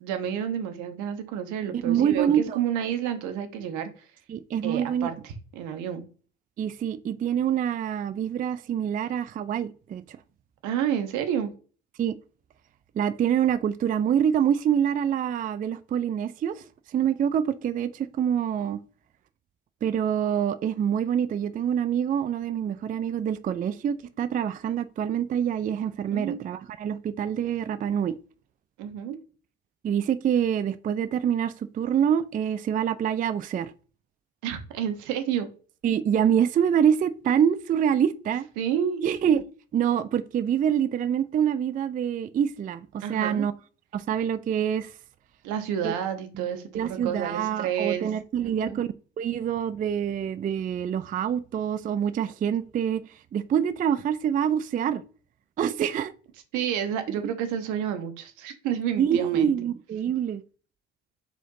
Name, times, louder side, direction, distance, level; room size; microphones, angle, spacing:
voice 1, 0.0-3.9 4.6-6.1 10.6-11.5 26.1-26.4 28.8-29.2 34.4-35.5 38.6-39.0 43.0-43.5 45.4-46.6 46.9-48.1 48.5-48.8 56.5-59.5, right 9 dB, 70° right, 1.0 m, -30 dB
voice 2, 1.7-2.6 4.3-5.1 6.6-10.2 12.0-12.1 13.0-16.6 16.9-18.8 19.8-28.1 29.8-33.7 35.8-38.5 39.0-39.4 39.7-43.5 43.9-44.9 45.8-45.9 46.3-46.5 46.7-48.9 49.2-53.0 53.3-55.0 55.6-56.1 57.1-57.3 59.0-60.4, right 9 dB, 25° right, 0.4 m, -26 dB
4.5 x 4.3 x 2.6 m
hypercardioid pair, 65°, 32 cm